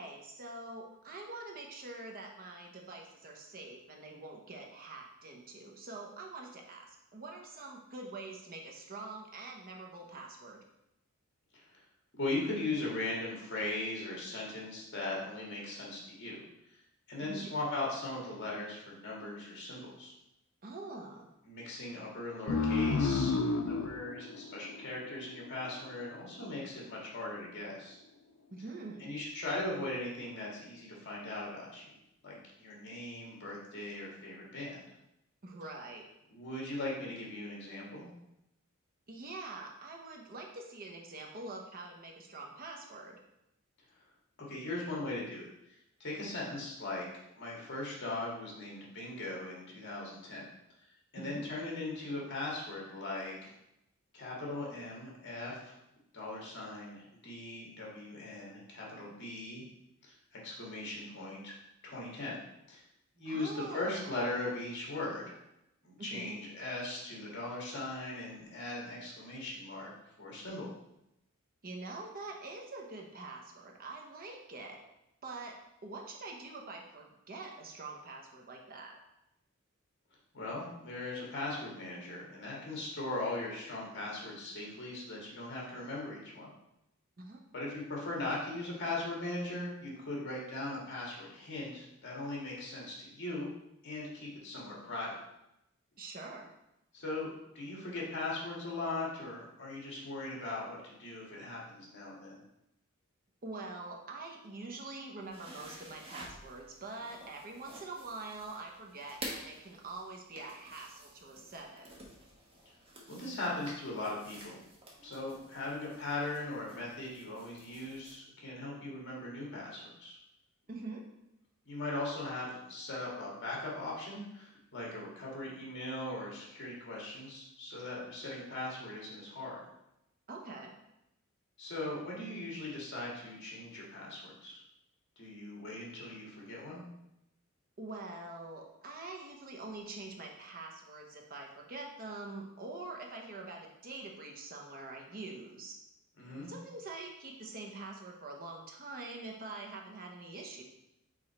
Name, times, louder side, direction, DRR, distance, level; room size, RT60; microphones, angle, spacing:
voice 1, 0.0-10.6 17.3-17.5 20.6-21.3 28.5-29.2 35.4-36.0 39.1-43.2 51.2-51.4 63.2-64.3 66.0-66.4 71.6-74.8 75.2-75.6 75.8-79.0 87.2-87.4 96.0-96.5 103.4-111.9 120.7-121.0 130.3-130.7 137.8-145.8 146.5-150.6, right 3 dB, 45° right, 0 dB, 0.9 m, -45 dB
voice 2, 12.1-16.4 17.1-20.1 21.5-28.0 29.0-32.0 32.2-34.8 36.3-38.1 44.4-45.5 46.0-47.1 47.4-50.4 51.1-53.5 54.1-55.7 56.1-59.6 60.0-60.1 60.4-61.6 61.8-62.4 62.7-62.8 63.2-65.3 65.8-69.9 70.2-70.7 80.3-86.5 87.5-93.5 93.8-95.1 96.9-97.3 97.5-102.4 113.1-114.6 115.0-120.2 121.6-129.6 131.6-134.6 135.2-136.8 146.2-146.5, left 2 dB, 55° left, -3 dB, 1.9 m, -39 dB
sound 1, 22.5-25.6, left 4 dB, 85° left, 0.5 m, -31 dB
sound 2, 105.2-118.1, right 1 dB, 25° right, 1.2 m, -51 dB
4.9 x 4.6 x 4.3 m, 0.84 s
head